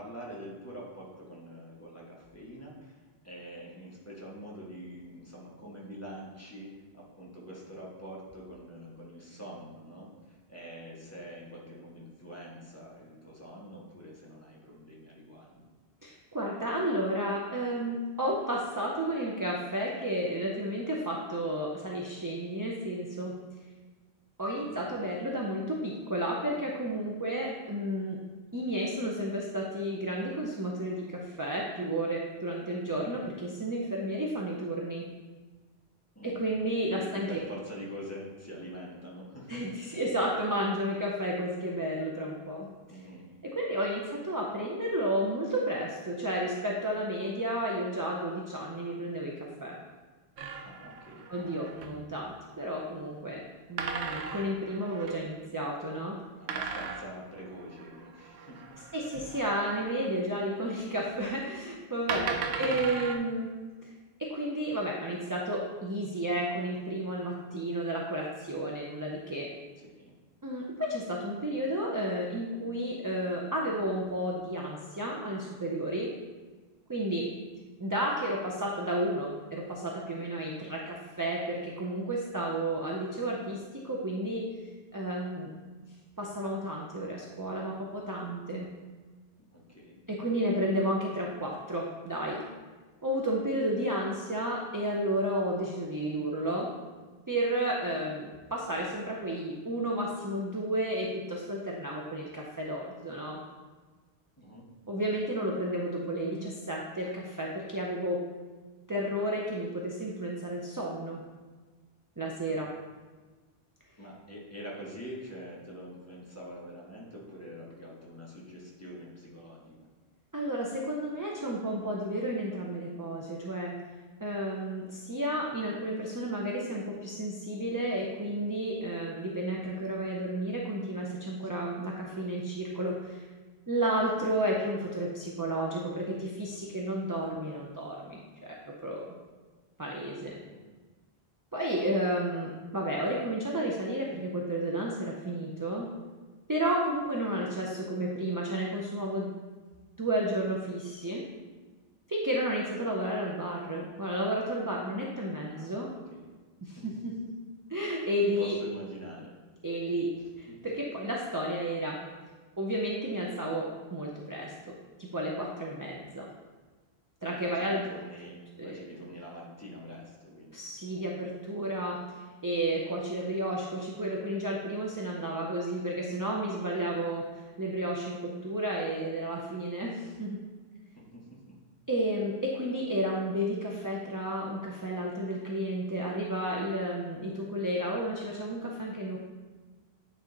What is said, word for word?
Parlare del tuo rapporto con, con la caffeina e in special modo di insomma, come bilanci appunto questo rapporto con, con il sonno, no? E se in qualche modo influenza il tuo sonno oppure se non hai problemi a riguardo. Guarda, allora, ehm, ho un passato con il caffè che relativamente ha fatto sali e scendi, nel senso, ho iniziato a berlo da molto piccola perché comunque, mhmm, i miei sono sempre stati grandi consumatori di caffè, più ore durante il giorno, perché essendo infermieri fanno i turni e Mm. quindi la Quindi per stanche forza di cose si alimentano. sì, esatto, mangiano il caffè quasi che bello tra un po'. Mhm. E quindi ho iniziato a prenderlo molto presto, cioè rispetto alla media io già a dodici anni mi prendevo il caffè. Ah, ok. Oddio, non tanti, però comunque mm, con il primo avevo già iniziato, no? Abbastanza precoce, quindi. Sì, sì, sì, alle medie già lì con il caffè, vabbè. Ehm, E, quindi, vabbè, ho iniziato easy, eh, con il primo al mattino della colazione, nulla di che. Sì. Mm, Poi c'è stato un periodo eh, in cui eh, avevo un po' di ansia alle superiori, quindi da che ero passata da uno, ero passata più o meno ai tre caffè, perché comunque stavo al liceo artistico, quindi ehm, passavamo tante ore a scuola, ma proprio tante. Ok. E quindi ne prendevo anche tre o quattro, dai. Ho avuto un periodo di ansia e allora ho deciso di ridurlo per eh, passare sempre a quei uno, massimo due e piuttosto alternavo con il caffè d'orzo, no? Mhm. Ovviamente non lo prendevo dopo le diciassette il caffè perché avevo terrore che mi potesse influenzare il sonno la sera. Ma e- era così? Cioè te lo influenzava veramente oppure era più che altro una suggestione psicologica? Allora, secondo me c'è un po' un po' di vero in entrambe le cose, cioè ehm, sia in alcune persone magari sei un po' più sensibile e quindi eh, dipende anche a che ora vai a dormire, continua a esserci ancora la caffeina in circolo. L'altro è più un fattore psicologico perché ti fissi che non dormi e non dormi, cioè è proprio palese. Mhm. Poi, ehm, vabbè, ho ricominciato a risalire perché quel periodo d'ansia era finito, però comunque non all'eccesso come prima, cioè ne consumavo due al giorno fissi, finché non ho iniziato a lavorare al bar. Guarda, ho lavorato al bar un annetto e Ah, mezzo, ok. e Posso lì, immaginare. e lì, perché poi la storia era, ovviamente mi alzavo molto presto, tipo alle quattro e mezza, tra che vai Facevi i al... turni, facevi i eh, turni la mattina presto, quindi. sì, di apertura e cuoci le brioche, cuoci quello, quindi già il primo se ne andava così, perché sennò mi sbagliavo le brioche in cottura ed era la fine. E, e quindi era un bevi caffè tra un caffè e l'altro del cliente, arriva il, il tuo collega, oh ma ci facciamo un caffè anche noi.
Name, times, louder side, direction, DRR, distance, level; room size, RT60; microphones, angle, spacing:
voice 1, 0.0-3.0 3.2-15.7 24.6-24.9 32.8-33.1 36.1-36.4 37.0-40.0 42.9-43.3 50.6-51.3 56.4-58.9 69.9-70.1 89.4-90.0 104.4-104.7 112.5-112.6 114.0-119.9 131.4-131.5 155.5-156.3 156.6-156.8 158.4-159.3 160.5-160.6 167.2-168.4 168.6-170.6 180.9-181.4, equal, 15° left, -4 dB, 1.3 m, -45 dB
voice 2, 16.0-23.4 24.4-28.2 28.5-35.1 36.2-37.3 39.5-42.7 43.4-49.8 51.3-53.4 53.7-56.2 58.9-63.5 63.8-63.9 64.2-69.5 70.4-76.1 76.9-77.3 77.8-84.5 84.9-85.5 86.2-88.7 90.1-92.4 93.0-96.7 97.3-103.4 104.9-108.2 108.9-111.2 112.2-112.7 120.3-123.8 124.2-133.2 133.7-138.6 138.8-139.1 139.8-140.4 141.5-145.9 146.5-149.3 150.0-151.2 152.1-155.9 156.6-157.1 157.7-158.6 159.6-162.0 162.6-166.3 167.2-167.9 168.6-168.8 170.5-172.0 172.4-180.4 181.9-189.2, right 1 dB, 25° right, -2 dB, 0.6 m, -32 dB
sound 1, 50.4-52.1 53.8-55.2 56.5-60.1 61.2-61.3 62.1-63.2, right 5 dB, 80° right, 0.9 m, -37 dB
8.9 x 3.4 x 3.9 m, 1.3 s
omnidirectional pair, 1.1 m